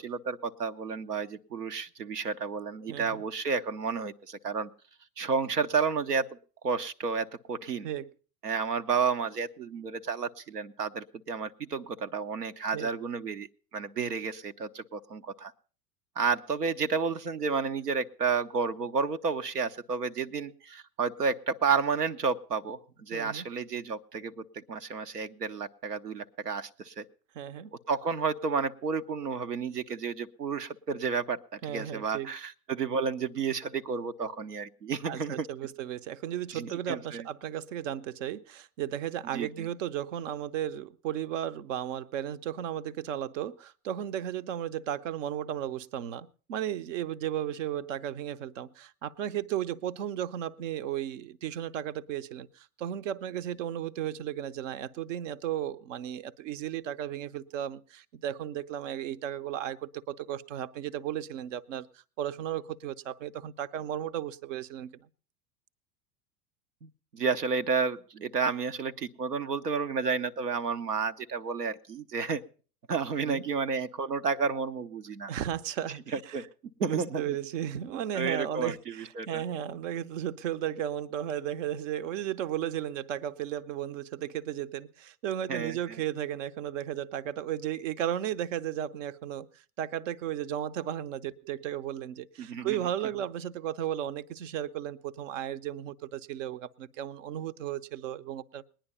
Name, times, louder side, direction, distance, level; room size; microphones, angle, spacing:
voice 1, 0.0-4.7 5.2-6.4 6.6-7.9 8.4-13.5 13.7-15.5 16.2-27.0 27.9-35.5 36.5-37.3 39.3-39.5 66.8-72.4 72.9-75.3 76.1-76.4 76.8-77.4 78.1-79.4 85.5-86.0 92.4-92.8, right 5 dB, 80° right, 0.8 m, -31 dB
voice 2, 2.9-3.2 7.8-8.1 12.7-12.9 23.1-23.5 27.3-27.7 31.6-32.3 35.1-61.9 62.2-65.0 73.2-73.4 75.3-76.5 76.8-98.6, right 10 dB, 55° right, 0.8 m, -35 dB
19.5 x 10.0 x 5.5 m
figure-of-eight pair, 85°, 47 cm